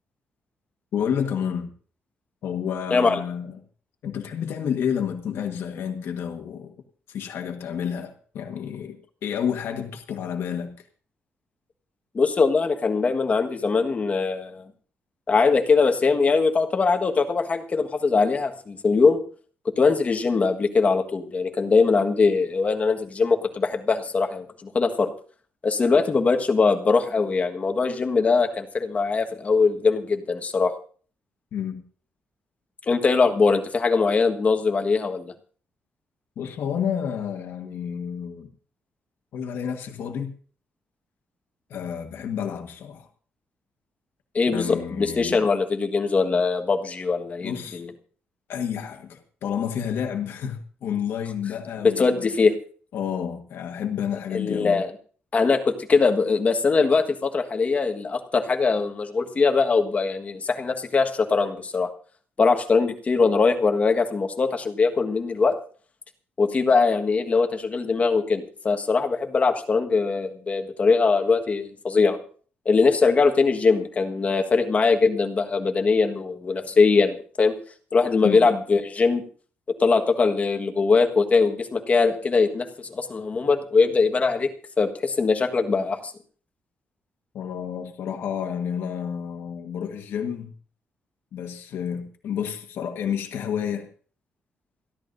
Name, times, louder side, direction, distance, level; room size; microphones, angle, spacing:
voice 1, 0.9-1.7 2.4-3.6 4.0-6.7 7.1-10.8 31.5-31.8 36.4-38.5 39.3-40.3 41.7-43.1 44.5-45.4 47.4-47.8 48.5-52.3 52.9-54.8 78.2-78.4 87.3-90.5 91.3-93.9, left 8 dB, 75° left, 1.4 m, -30 dB
voice 2, 12.1-14.6 15.3-19.2 19.8-25.1 25.6-30.7 32.9-35.3 44.3-47.9 51.8-52.5 54.3-54.9 55.3-61.9 62.4-65.6 66.4-72.2 72.6-77.6 77.9-79.2 79.8-84.5 84.8-86.1, left 4 dB, 35° left, 1.5 m, -21 dB
27.5 x 11.0 x 2.7 m
cardioid pair, 120°, 4 cm